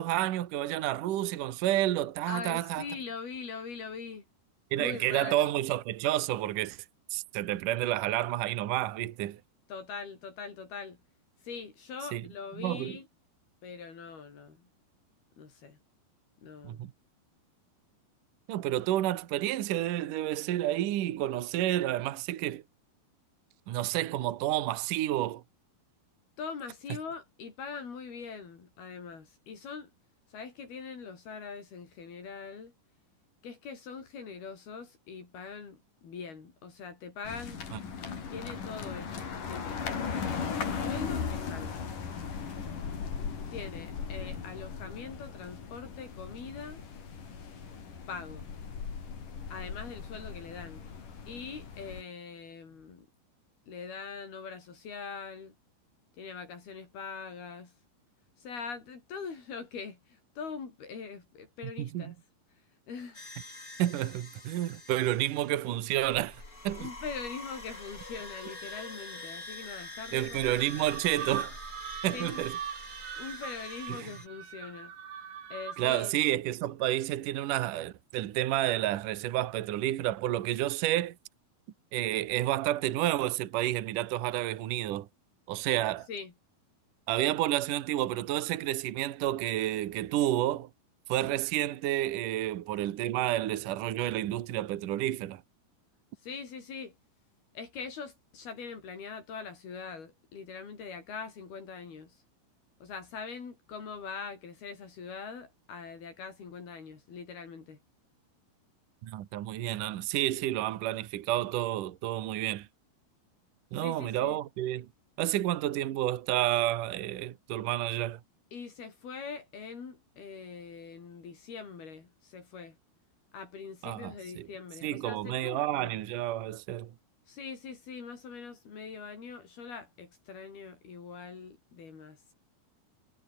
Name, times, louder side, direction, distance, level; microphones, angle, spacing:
voice 1, 0.0-2.8 4.7-6.8 7.1-9.4 12.1-12.2 12.6-13.0 16.6-16.9 18.5-22.6 23.7-25.4 37.7-37.8 61.8-62.1 63.8-66.9 70.1-71.6 72.0-72.6 73.9-74.1 75.8-81.2 81.9-85.1 85.5-86.1 87.1-90.7 91.1-95.4 109.0-112.7 113.7-114.9 115.2-118.2 123.8-124.5 124.8-126.9, right 14 dB, 65° right, 2.7 m, -30 dB
voice 2, 2.3-4.3 4.7-5.6 9.7-11.0 11.4-13.1 13.6-14.6 15.4-15.8 16.4-16.8 26.4-29.9 30.3-32.7 33.4-37.6 38.3-39.8 40.5-41.9 43.5-46.8 48.1-48.5 49.5-50.9 51.3-53.1 53.7-55.6 56.2-57.7 58.4-62.1 62.9-63.2 66.8-70.9 72.1-72.4 73.2-74.9 75.5-76.2 85.7-86.3 96.2-96.9 97.6-102.2 102.8-107.8 113.7-114.4 118.5-122.8 123.3-125.9 127.3-132.3, left 5 dB, 80° left, 7.0 m, -42 dB
sound 1, 37.2-52.0, left 6 dB, 60° left, 5.4 m, -38 dB
sound 2, 63.1-74.3, left 2 dB, 20° left, 6.2 m, -46 dB
sound 3, 70.4-76.1, right 8 dB, 80° right, 5.0 m, -41 dB
omnidirectional pair, 4.4 m